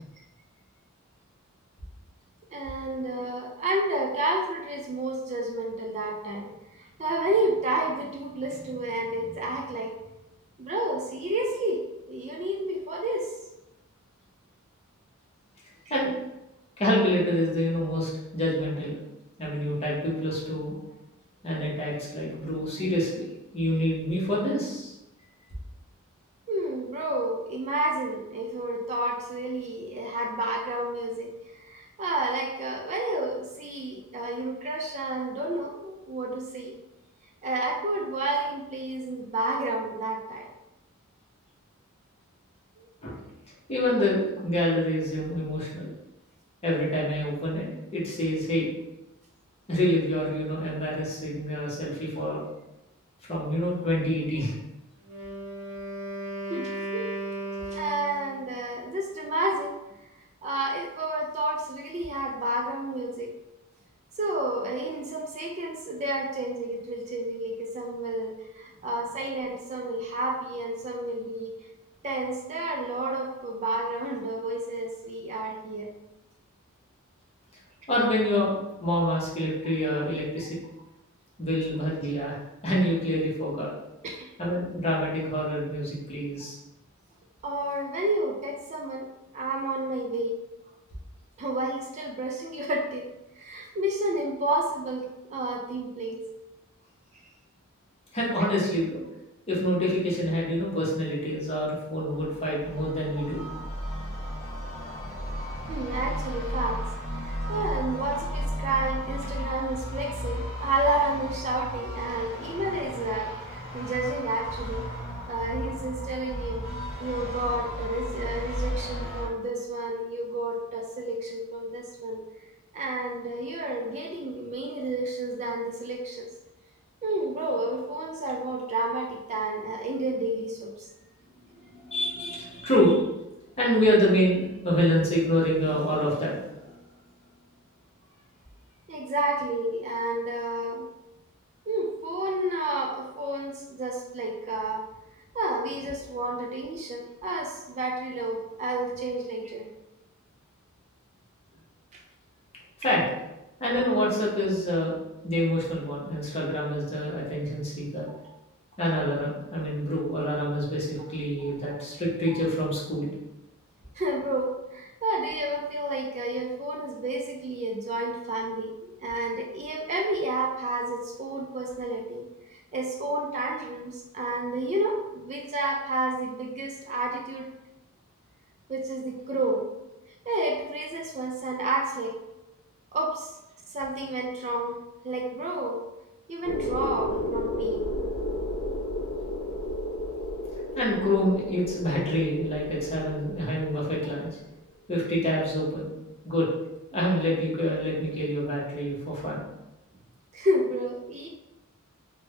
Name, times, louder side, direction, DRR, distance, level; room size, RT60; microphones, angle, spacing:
voice 1, 2.5-9.9 10.6-11.8 12.1-13.3 26.5-31.3 31.6-36.7 37.4-40.5 42.8-42.9 56.5-57.1 57.6-59.7 60.4-63.3 64.2-71.5 72.0-75.9 84.0-84.3 87.4-89.1 89.3-90.3 91.4-93.1 93.4-96.2 105.7-106.8 107.2-114.8 115.3-116.7 117.0-122.2 122.7-126.3 127.0-130.7 138.9-140.9 141.7-144.8 145.3-149.7 151.9-152.0 161.4-161.8 163.9-177.5 178.7-179.7 180.3-182.1 182.9-183.3 183.7-184.8 185.0-185.8 186.3-187.9 200.3-201.3, right 1 dB, 35° right, 0 dB, 0.4 m, -30 dB
voice 2, 16.8-19.0 19.4-20.7 21.4-23.3 23.5-24.9 43.0-43.2 43.7-45.9 46.6-47.7 47.9-48.7 49.7-52.4 53.3-54.5 77.9-80.6 81.4-83.7 84.4-86.6 98.1-99.0 99.5-103.4 131.3-133.0 133.6-136.8 152.8-153.0 153.6-155.0 155.2-158.1 158.8-163.1 190.7-194.3 194.9-195.9 196.2-196.5 196.9-199.5, equal, 30° left, -5 dB, 0.9 m, -27 dB
Wind instrument woodwind instrument, 55.0-58.5, right 1 dB, 80° right, 0.7 m, -35 dB
sound 1, 102.1-119.3, equal, 50° left, 1.1 m, -35 dB
sound 2, 186.4-194.3, left 1 dB, 75° left, 0.6 m, -33 dB
3.2 x 2.1 x 3.1 m, 0.93 s
head